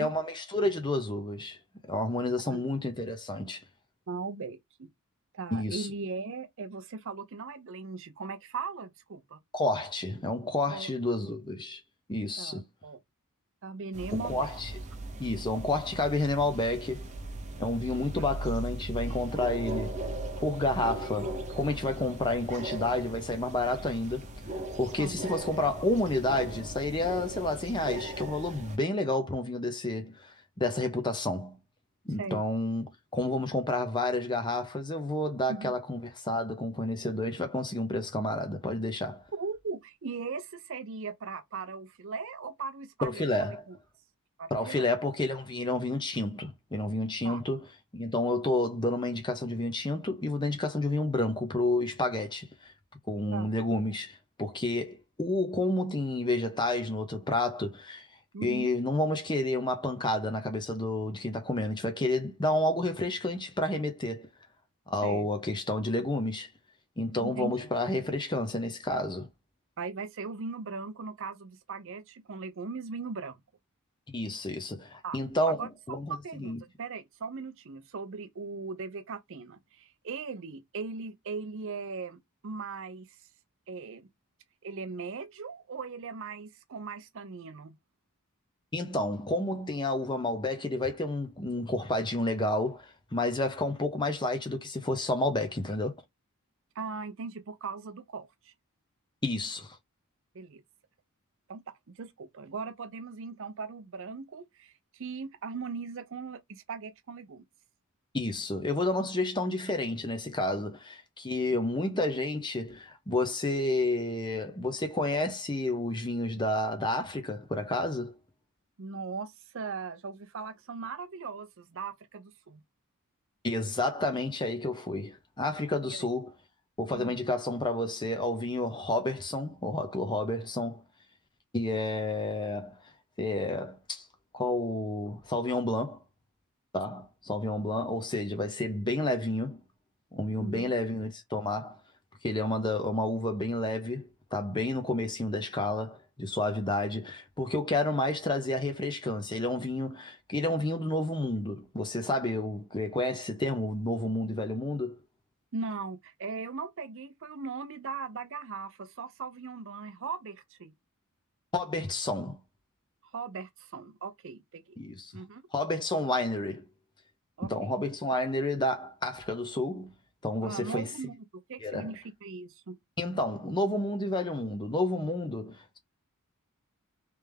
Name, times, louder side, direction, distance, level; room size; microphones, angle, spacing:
voice 1, 0.0-1.6 1.9-3.6 5.5-5.9 9.5-11.8 12.1-12.6 14.1-14.7 15.2-17.1 17.6-19.9 20.4-24.3 24.8-31.6 32.0-39.2 43.0-43.6 44.5-47.7 47.9-52.7 53.1-58.1 58.4-64.3 64.9-66.5 67.0-69.3 74.1-76.6 88.7-95.9 99.2-99.8 108.1-118.1 123.4-126.3 126.8-130.8 131.5-132.8 133.2-134.1 134.3-136.0 136.7-139.6 140.1-141.8 142.2-155.0 161.5-162.4 164.8-165.1 165.5-166.6 167.4-169.9 170.2-170.9 171.6-171.9 173.0-175.8, left 2 dB, 20° left, 0.7 m, -30 dB
voice 2, 4.1-4.9 5.3-9.4 10.7-10.9 12.4-13.0 13.6-14.5 18.2-18.3 25.0-25.2 32.2-32.4 35.5-35.7 39.3-43.8 44.4-44.9 47.2-47.4 53.3-53.5 58.3-58.7 65.0-65.3 67.2-67.7 69.8-73.4 75.0-75.2 75.5-83.2 83.7-84.1 84.6-87.8 96.8-98.5 100.3-100.6 101.5-107.4 111.5-111.6 118.8-122.6 125.8-126.1 126.9-127.2 140.4-140.7 155.5-160.7 163.1-164.6 165.1-165.4 167.4-167.7 170.4-172.8, right 4 dB, 60° right, 0.6 m, -39 dB
sound 1, 13.9-28.8, right 1 dB, 30° right, 0.8 m, -38 dB
3.3 x 3.3 x 3.4 m
head